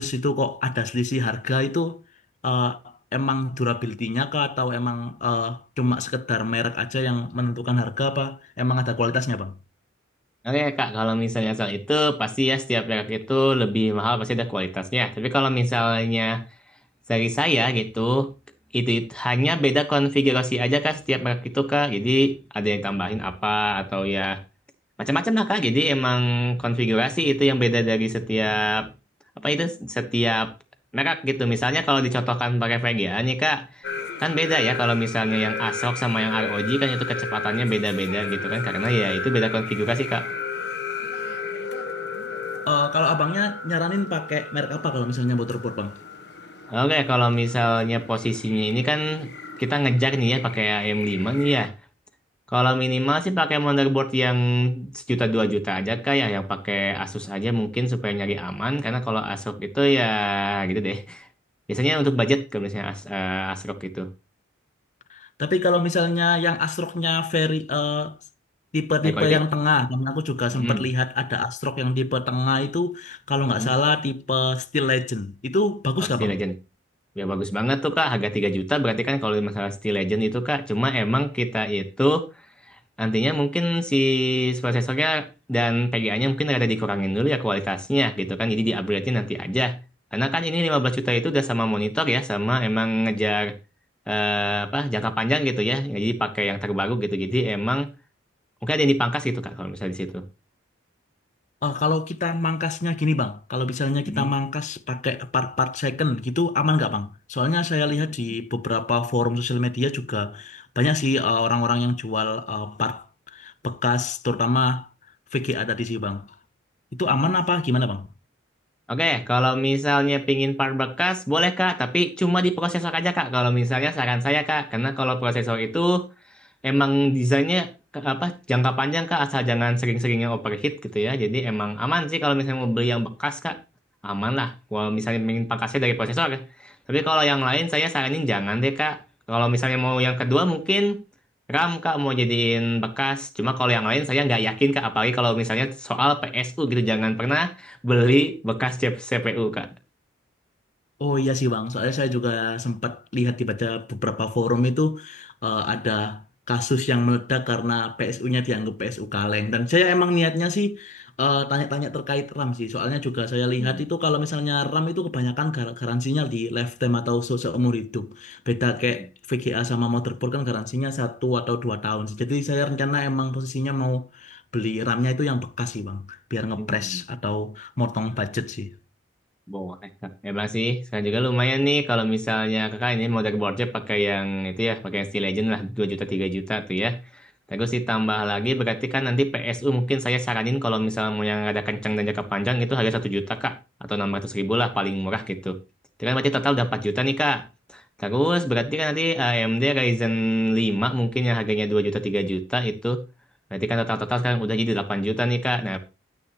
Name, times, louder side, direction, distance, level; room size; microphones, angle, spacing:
voice 1, 0.0-2.0 2.4-9.5 42.7-46.0 65.1-68.2 68.7-76.4 101.6-113.0 113.3-114.9 115.3-116.3 117.0-118.1 151.0-156.2 156.5-178.7, left 3 dB, 35° left, 0.6 m, -24 dB
voice 2, 10.4-16.4 17.1-18.3 18.7-24.4 25.0-28.9 29.4-30.5 30.9-33.9 34.2-40.2 46.7-49.3 49.6-51.7 52.5-61.2 61.7-64.1 69.0-69.4 70.5-70.8 73.6-73.7 76.2-76.5 77.2-82.2 82.7-89.8 90.1-93.5 94.1-97.9 98.6-100.2 104.1-104.3 117.0-117.4 118.9-126.0 126.6-127.7 127.9-133.6 134.0-139.0 139.3-141.0 141.5-149.7 163.6-163.8 168.9-169.0 176.6-177.0 179.5-179.8 180.0-187.2 187.5-193.6 193.9-195.6 196.0-197.4 197.7-203.0 203.5-205.8, equal, 5° left, 1.1 m, -23 dB
sound 1, 33.8-51.7, left 5 dB, 55° left, 1.2 m, -33 dB
12.5 x 9.8 x 3.0 m
head